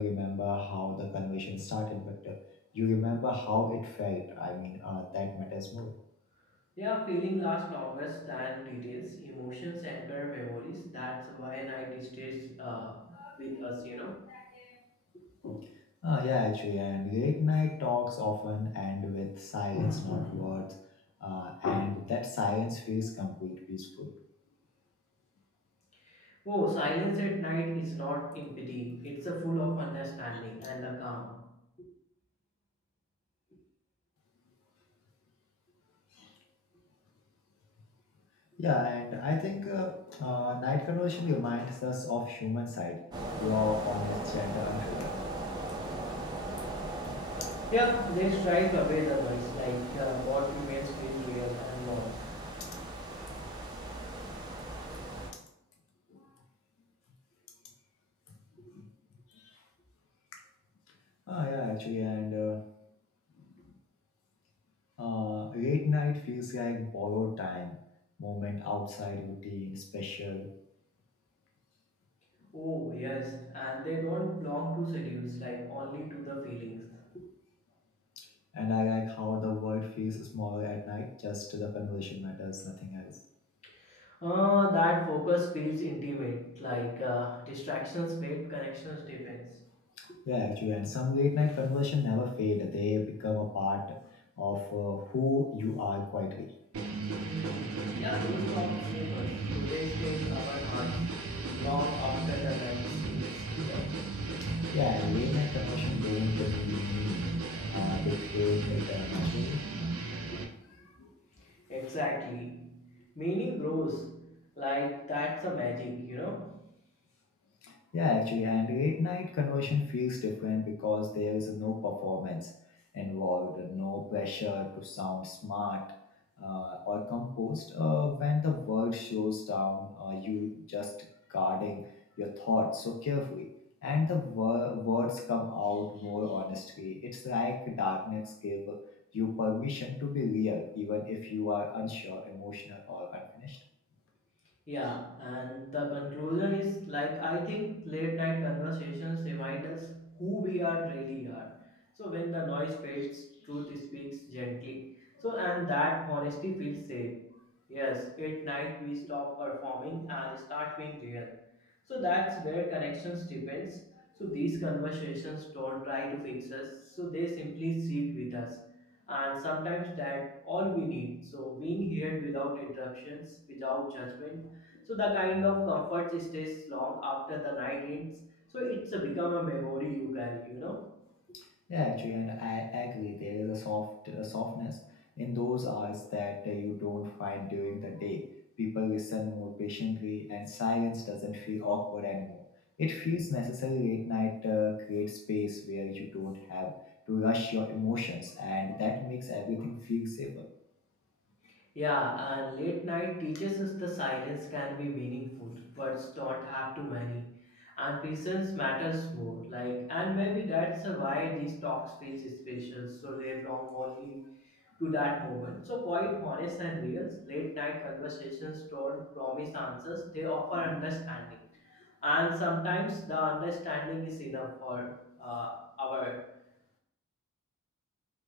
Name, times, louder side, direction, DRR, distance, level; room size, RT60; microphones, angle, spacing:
voice 1, 0.0-2.4 2.7-5.9 13.1-13.5 13.9-14.8 15.4-15.7 16.0-20.8 21.2-24.1 36.2-36.3 38.6-43.0 43.4-45.1 56.1-56.2 58.7-58.8 59.3-59.6 61.3-62.6 65.0-67.8 68.2-70.5 78.2-78.3 78.5-83.2 90.0-96.5 104.4-107.4 107.7-109.6 111.0-111.1 111.8-111.9 117.6-122.5 122.9-125.9 126.4-131.8 132.2-133.5 133.8-138.8 139.1-143.6 174.7-174.8 181.3-188.3 188.6-192.4 192.8-196.7 197.1-200.5 212.6-212.7 220.6-220.7, left 4 dB, 75° left, 2 dB, 0.3 m, -33 dB
voice 2, 6.8-14.2 26.1-31.5 31.8-31.9 45.9-46.0 47.3-47.4 47.7-52.3 72.5-77.2 83.7-89.6 97.2-104.1 110.2-110.4 111.7-116.7 144.7-151.7 152.0-154.9 155.2-157.2 157.7-161.3 161.9-163.8 164.2-168.7 169.1-178.3 178.5-180.9 201.7-214.2 214.8-221.4 222.0-226.3, left 1 dB, 30° left, -3 dB, 0.7 m, -34 dB
sound 1, 43.1-55.3, right 1 dB, 20° right, 0.4 m, -39 dB
sound 2, 96.7-110.4, right 3 dB, 85° right, 0.5 m, -35 dB
3.3 x 2.0 x 3.2 m, 0.80 s
head